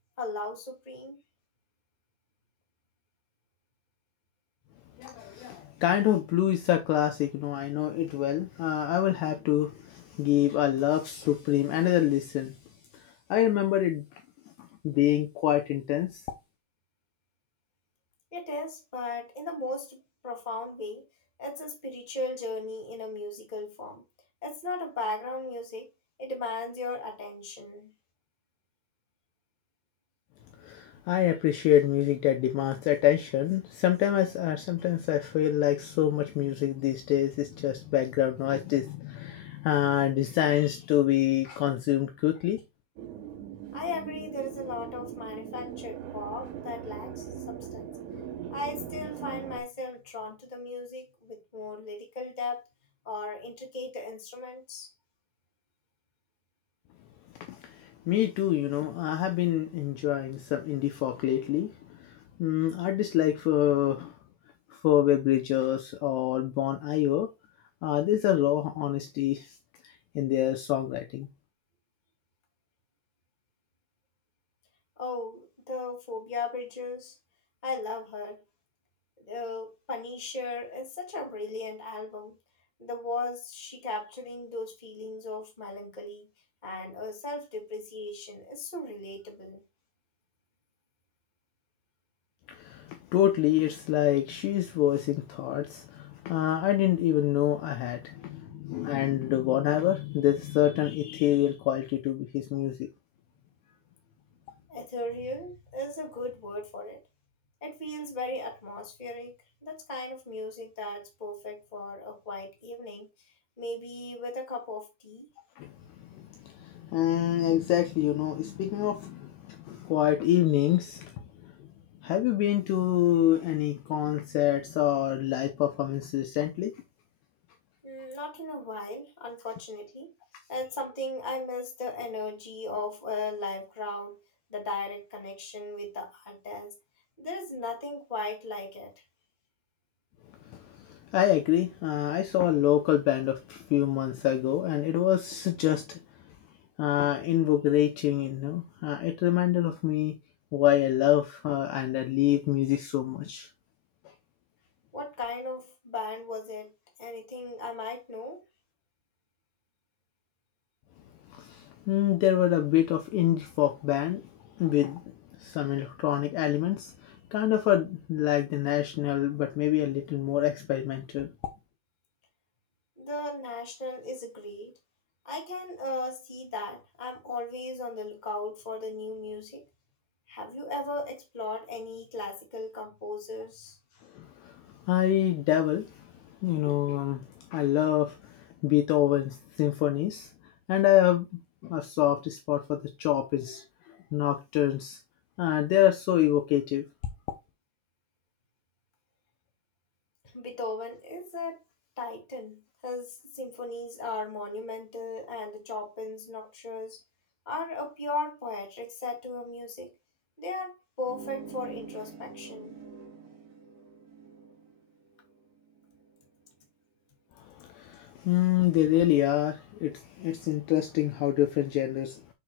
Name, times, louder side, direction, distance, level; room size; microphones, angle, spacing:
voice 1, 0.2-1.2 18.3-20.0 20.2-21.0 21.4-24.0 24.4-25.9 26.2-27.9 43.7-47.9 48.5-52.6 53.0-54.9 75.0-77.1 77.6-78.4 79.2-82.4 82.8-86.3 86.6-89.6 104.7-107.0 107.6-109.3 109.6-113.1 113.6-115.3 127.8-130.1 130.5-134.2 134.5-136.7 137.2-138.9 154.9-156.7 157.0-158.4 173.0-174.7 175.2-179.6 180.3-183.8 200.3-201.6 202.0-207.0 207.4-209.9 210.4-212.7, left 2 dB, 20° left, 1.1 m, -36 dB
voice 2, 5.0-12.5 12.9-14.0 14.6-16.2 30.6-42.6 57.5-64.2 64.7-67.3 67.8-69.6 69.8-71.3 92.5-102.9 115.6-115.7 116.1-121.1 121.4-121.7 122.0-126.7 140.5-146.0 146.8-150.1 150.5-153.5 161.3-164.2 164.6-165.0 165.4-171.3 184.2-184.6 184.9-186.0 186.4-187.2 187.5-190.3 190.7-193.6 194.1-195.0 195.4-196.9 217.5-222.2, left 13 dB, 80° left, 2.5 m, -26 dB
sound 1, 43.0-49.6, right 10 dB, 80° right, 4.0 m, -40 dB
sound 2, 211.0-216.3, right 5 dB, 40° right, 3.1 m, -46 dB
7.9 x 7.1 x 2.3 m
omnidirectional pair, 5.5 m